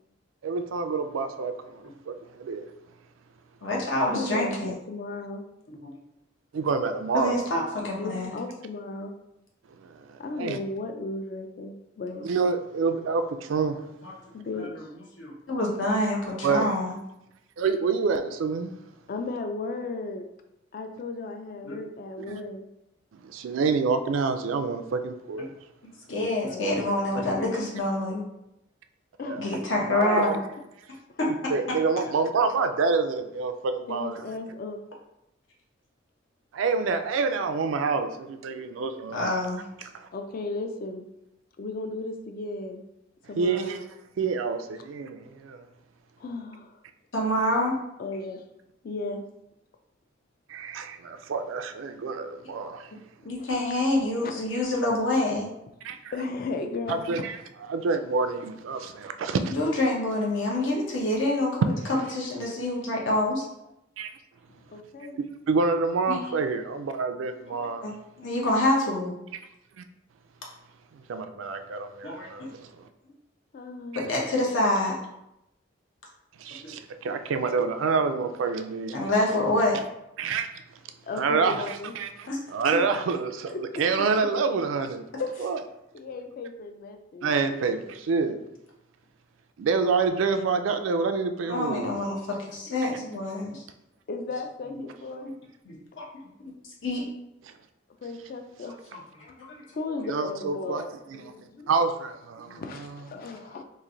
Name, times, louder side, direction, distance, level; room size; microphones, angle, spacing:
voice 1, 0.4-2.6 6.5-7.5 9.8-10.6 12.2-13.8 16.4-16.7 17.6-18.7 22.3-22.4 23.1-25.5 29.3-29.4 29.9-30.3 31.3-34.2 36.5-39.3 39.8-40.1 43.4-43.8 44.2-45.7 50.5-52.9 55.8-56.0 56.9-57.4 57.7-59.5 64.0-64.1 65.5-67.8 69.8-69.9 70.9-72.9 73.9-74.1 76.4-79.0 80.2-80.5 81.2-85.0 85.4-85.6 87.2-88.4 89.6-91.9 100.1-100.8 101.7-102.9, right 4 dB, 90° right, 0.4 m, -27 dB
voice 2, 3.6-4.7 5.7-5.9 7.1-8.3 14.0-14.1 15.2-16.9 21.6-21.8 26.1-28.2 29.3-30.4 39.1-39.6 47.1-47.8 53.2-55.5 59.5-61.6 62.1-63.4 66.1-66.2 67.8-67.9 68.2-69.1 72.0-72.3 73.9-75.0 78.9-79.8 82.3-82.4 91.5-93.6 95.2-95.3 95.6-96.1 96.8-97.0 99.4-99.6, left 1 dB, 80° left, 1.0 m, -26 dB
voice 3, 4.1-5.4 8.0-9.1 10.2-12.3 14.3-14.7 19.1-20.2 20.7-22.7 26.4-26.7 29.2-29.4 33.9-34.8 40.1-41.1 41.6-42.8 43.3-43.9 46.2-46.8 48.0-48.4 48.8-49.2 53.4-53.5 54.2-54.3 56.1-57.3 64.5-65.2 73.5-74.2 81.1-81.9 82.7-82.9 85.2-85.4 85.9-87.4 87.6-87.8 94.1-95.3 98.0-98.8 99.2-99.4 99.7-101.7 102.4-103.6, left 3 dB, 50° left, 0.3 m, -35 dB
3.1 x 2.5 x 3.8 m
head